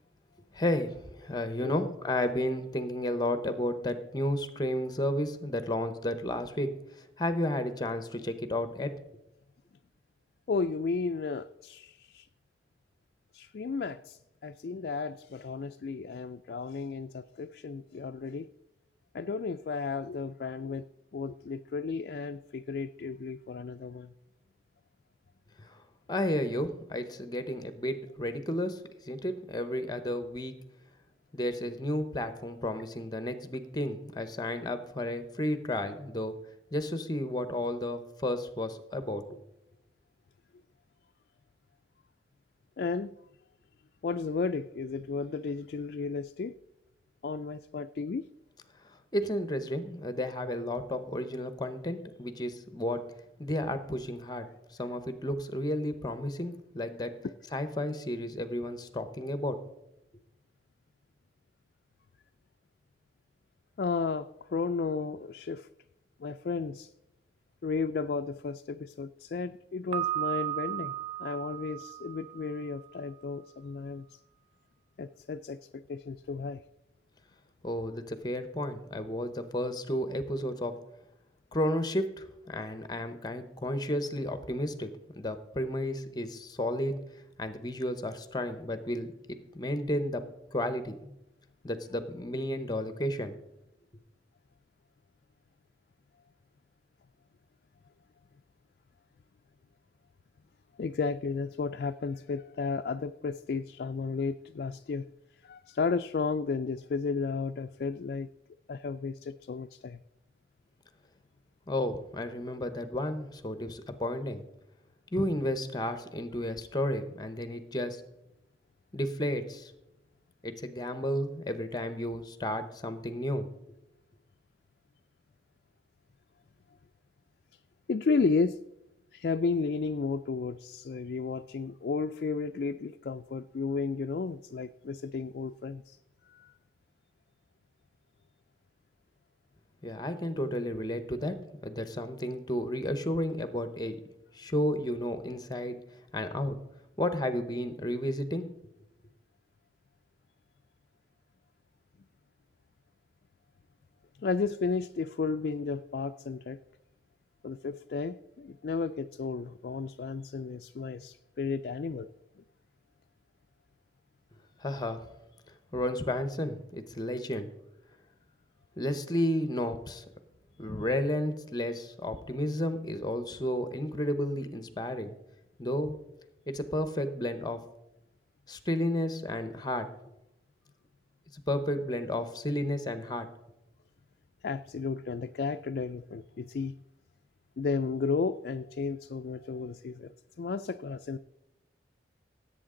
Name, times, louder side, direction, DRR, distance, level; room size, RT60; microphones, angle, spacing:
voice 1, 0.5-6.7 7.2-8.9 25.7-25.8 26.1-28.8 29.1-30.6 31.3-36.4 36.7-39.4 49.1-53.0 53.4-54.5 54.8-57.1 57.5-59.6 77.6-80.7 81.5-84.9 85.2-87.0 87.4-90.2 90.5-91.1 91.6-93.3 111.7-114.4 115.1-118.0 118.9-119.7 120.4-123.5 139.8-144.0 144.3-145.8 146.1-146.6 147.0-148.5 164.6-165.1 165.7-167.5 168.8-170.0 170.6-175.1 175.6-176.0 176.5-177.6 178.5-179.9 181.5-183.3, left 1 dB, 25° left, 10 dB, 0.9 m, -32 dB
voice 2, 1.6-1.9 10.5-12.3 13.3-18.5 19.1-20.8 21.1-24.1 42.8-43.1 44.0-46.5 47.2-48.3 63.8-65.7 66.2-66.9 67.6-70.9 71.2-74.2 75.0-76.6 100.8-105.0 105.4-108.3 108.7-110.0 127.9-128.6 129.1-136.0 136.3-136.5 154.2-156.6 157.4-162.1 184.4-186.7 187.6-191.2, left 4 dB, 55° left, 7 dB, 0.3 m, -33 dB
Piano, 69.9-72.8, right 13 dB, 30° right, 0.7 m, -35 dB
16.5 x 8.2 x 3.8 m, 0.90 s
head